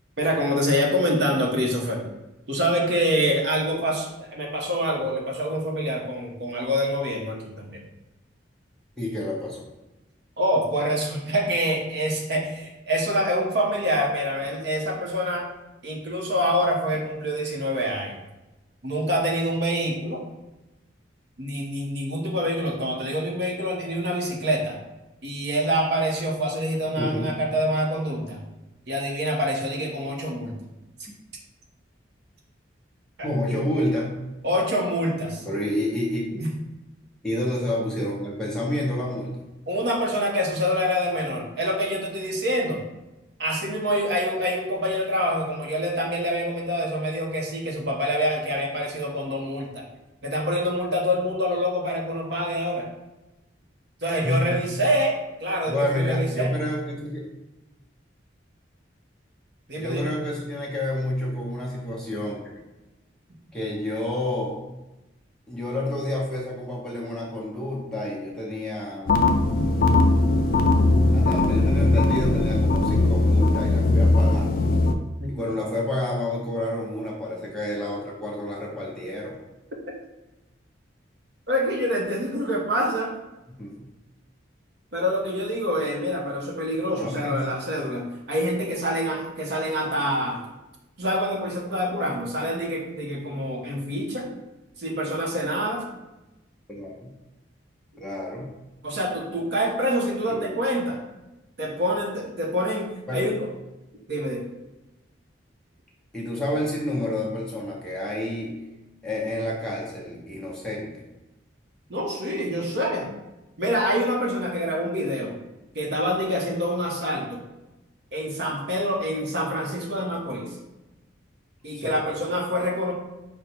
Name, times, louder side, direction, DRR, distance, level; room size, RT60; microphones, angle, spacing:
voice 1, 0.2-2.1 2.5-7.8 10.4-15.4 15.8-18.2 18.8-20.2 21.4-24.8 25.2-28.4 28.9-30.6 33.2-33.3 34.4-35.4 36.4-36.5 39.7-42.8 43.4-49.8 50.2-52.9 54.0-56.5 59.7-60.1 75.2-75.5 81.5-83.1 84.9-90.4 91.0-94.3 94.8-95.8 98.8-101.0 101.6-103.5 104.1-104.4 111.9-113.1 113.6-115.3 115.7-117.4 118.1-120.6 121.6-122.9, equal, 60° right, 0 dB, 0.9 m, -26 dB
voice 2, 9.0-9.7 27.0-27.3 33.2-34.1 35.5-36.4 37.2-39.3 54.2-54.7 55.7-57.3 59.7-62.6 63.5-64.6 65.5-69.4 70.9-74.6 75.2-79.4 83.6-83.7 86.9-87.6 96.7-97.1 98.0-98.5 100.3-100.5 103.1-103.2 106.1-108.6 109.0-111.0 121.7-122.0, left 1 dB, 5° left, -5 dB, 0.8 m, -29 dB
sound 1, 69.1-74.9, left 2 dB, 45° left, 0.3 m, -19 dB
5.2 x 2.2 x 4.4 m, 1.0 s
head